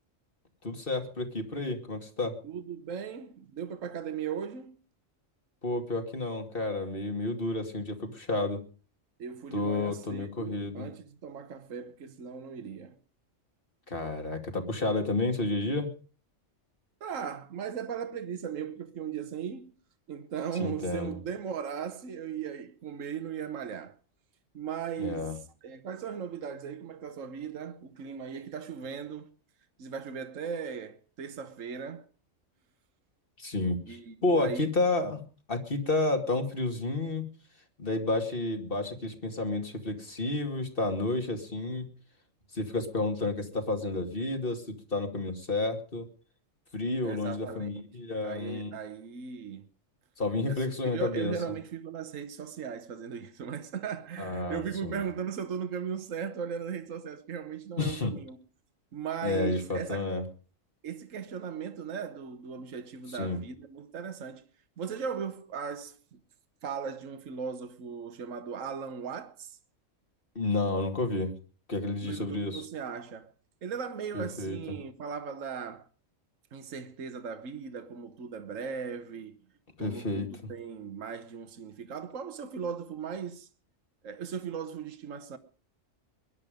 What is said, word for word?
Tudo certo por aqui, por aí, como é que você tá? Tudo bem? Deu para ir pra academia hoje? Pô, pior que não, cara, meio, meio duro assim, o dia foi puxado. Eu fui de manhã Tô, tô meio cedo, corrido. antes de tomar café, porque senão eu não iria. Caraca, tá puxado aí também, seu dia a dia? Tá, mas é para preguiça mesmo, porque eu fiquei um dia sem ir. Te Então, se eu entendo. demorasse, eu ia comer e não ia malhar. Mas, É. é, quais são as novidades aí? Como é que tá a sua vida? O clima aí, aqui tá chovendo. Diz que vai chover até terça-feira. Sim. E Pô, por aqui aí, tá, aqui tá, tá um friozinho, daí baixa, baixa aqueles pensamentos reflexivos, tá à noite assim, você fica se perguntando o que você tá fazendo da vida, se tu tá no caminho certo, frio, longe da exatamente. família, Aí, um, aí só vem Assim, reflexões na Eu, eu cabeça. geralmente fico nas redes sociais fazendo isso, mas eu Ah, fico me sim. perguntando se eu estou no caminho certo olhando as redes sociais, porque realmente não é um caminho. É, de Mas fato essa, é. esse questionamento, né, do, do objetivo da Sim. vida é muito interessante. Você já ouviu as falas de um filósofo chamado Alan Watts? Não, nunca ouvi. O que é que ele diz Pois o que sobre isso? você acha? Ele era meio Perfeito. assim, falava da incerteza da vida, como tudo é breve, como tudo Perfeito. tem mais de um significado. Qual é o seu filósofo mais, é, o seu filósofo de estimação?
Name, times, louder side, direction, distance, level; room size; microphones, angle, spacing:
voice 1, 0.6-2.4 5.6-8.6 9.5-10.9 13.9-15.9 20.6-21.2 25.0-25.4 33.4-35.2 35.5-37.3 37.8-41.9 42.5-44.6 44.9-46.1 46.7-48.7 50.2-51.3 54.2-55.0 57.8-58.1 59.2-60.2 63.2-63.4 70.3-71.3 71.7-72.6 74.1-74.6 79.8-80.3, left 2 dB, 45° left, 2.7 m, -30 dB
voice 2, 2.4-4.8 9.2-13.0 17.0-19.8 20.1-23.9 24.5-29.3 29.8-32.0 33.9-34.7 47.0-47.7 48.2-49.7 50.5-58.4 58.9-60.1 60.8-64.4 64.8-66.2 66.6-69.6 72.0-73.3 73.6-75.9 76.5-79.4 79.8-83.5 84.0-85.4, right 7 dB, 75° right, 1.5 m, -38 dB
22.0 x 11.0 x 5.2 m
omnidirectional pair, 1.4 m